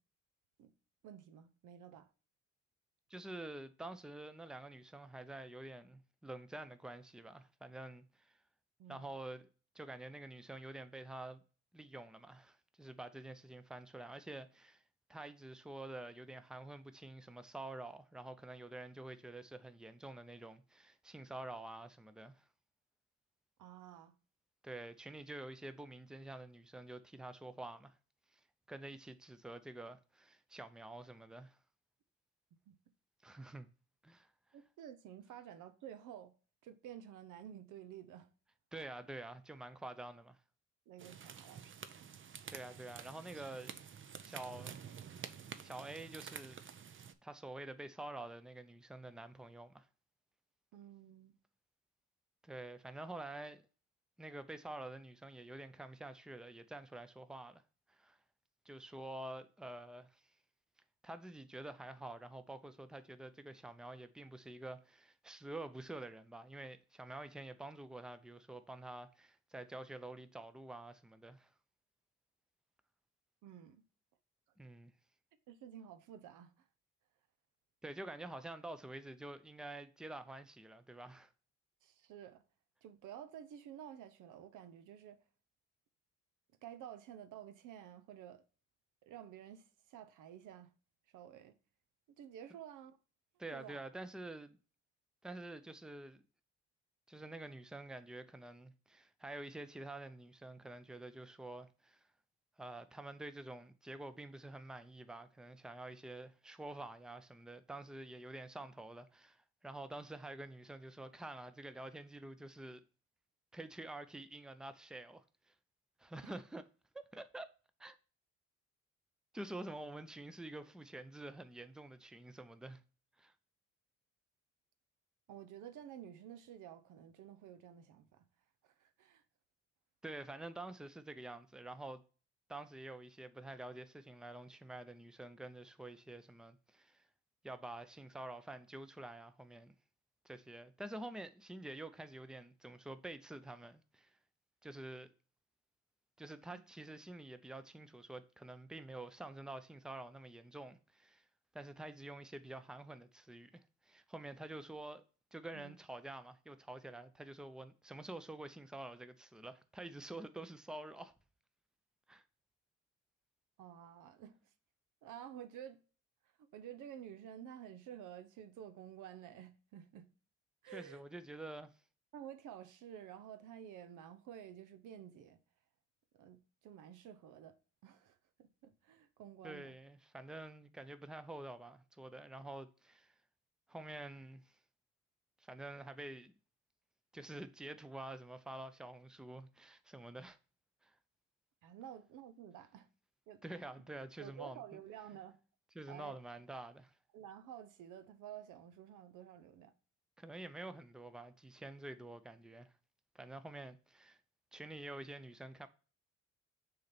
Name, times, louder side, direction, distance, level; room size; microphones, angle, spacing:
voice 1, 1.0-2.1 8.8-9.1 23.6-24.1 32.7-32.8 34.5-36.3 36.6-38.3 40.9-41.6 50.7-51.3 73.4-73.8 75.5-76.6 81.8-82.4 82.8-85.2 86.6-88.4 89.1-90.7 91.1-91.5 92.2-93.0 93.5-93.8 116.2-116.3 125.3-128.2 128.6-129.2 146.5-146.6 155.5-155.7 163.6-164.4 165.0-165.8 166.4-170.1 170.6-171.0 172.1-175.4 176.1-177.5 177.8-179.7 191.6-192.9 193.3-193.4 194.2-195.4 195.9-196.2 197.1-199.7, right 10 dB, 85° right, 0.8 m, -51 dB
voice 2, 3.1-8.4 8.9-9.4 9.7-11.4 11.7-14.8 15.1-22.5 24.6-27.9 28.3-28.4 28.7-31.6 33.2-33.7 34.0-34.3 38.7-40.4 42.5-43.7 44.2-44.8 45.6-46.6 47.2-49.9 52.4-53.6 54.2-57.6 57.9-58.2 58.7-60.2 61.0-71.5 74.6-74.9 77.8-81.3 93.4-94.6 95.2-96.2 97.1-102.0 102.6-112.8 113.5-115.5 116.0-116.6 116.9-117.5 117.8-118.0 119.3-122.8 123.2-123.3 130.0-132.0 132.5-137.0 137.4-139.7 140.2-144.1 144.6-145.1 146.2-151.2 151.5-155.0 155.3-161.1 162.1-162.2 170.7-171.7 179.4-183.1 183.7-184.6 185.4-186.3 187.1-190.4 190.8-191.0 193.4-194.8 195.7-196.9 200.2-202.7 203.1-204.2 204.5-205.7, right 2 dB, ahead, 0.6 m, -48 dB
sound 1, 41.0-47.1, right 7 dB, 40° right, 0.6 m, -50 dB
6.5 x 4.0 x 4.3 m
cardioid pair, 90°, 30 cm